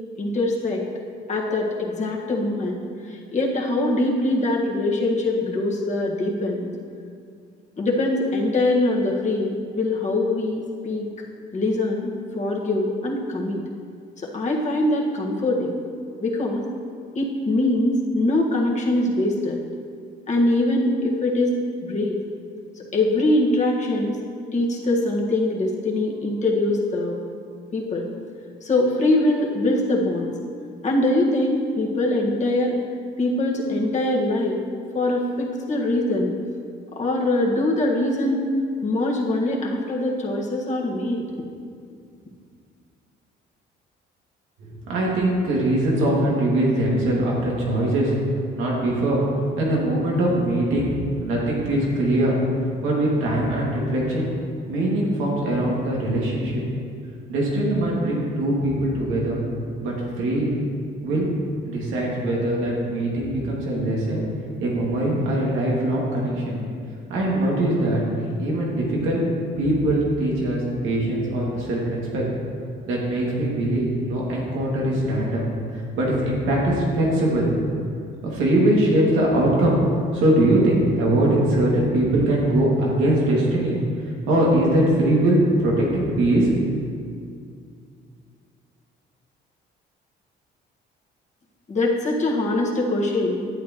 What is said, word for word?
intersect at that exact moment, yet how deeply that relationship grows uh, deepens depends entirely on the free will how we speak, listen, forgive, and commit. So I find that comforting because it means no connection is wasted, and even if it is brief. So every interaction teaches us something destiny introduced the people. So free will builds the bonds. And do you think people entire people's entire life for a fixed reason, or uh, do the reason merge only after the choices are made? I think reasons often reveal themselves after choices, not before. At the moment of meeting, nothing feels clear, but with time and reflection, meaning forms around the relationship. Destiny might bring two people together, but free will decides whether that meeting becomes a lesson, a memory, or a lifelong connection. I have noticed that even difficult people teach us patience or self respect. That makes me believe no encounter is random, but its impact is flexible. A free will shapes the outcome. So, do you think avoiding certain people can go against destiny? Or is that free will protecting peace? That's such a honest question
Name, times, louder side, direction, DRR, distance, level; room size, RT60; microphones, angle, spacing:
voice 1, 0.2-0.9 1.3-6.7 7.8-11.0 11.5-13.6 14.2-15.7 16.2-16.6 17.1-19.6 20.3-21.5 21.8-22.2 22.9-24.2 24.5-27.2 27.7-28.1 28.6-30.3 30.8-32.8 33.2-34.6 34.9-36.4 36.9-38.5 38.8-41.3 91.7-93.5, left 2 dB, 35° left, -2 dB, 1.6 m, -23 dB
voice 2, 44.6-48.1 48.6-52.4 52.8-54.3 54.7-56.6 57.3-59.5 59.8-60.5 61.0-61.3 61.6-64.2 64.6-66.6 67.1-68.0 68.4-69.2 69.6-72.2 72.9-75.5 75.7-77.5 78.2-79.8 80.1-83.8 84.0-86.5, right 1 dB, 90° right, -4 dB, 2.2 m, -22 dB
11.5 x 8.3 x 3.0 m, 2.3 s
cardioid pair, 90°, 20 cm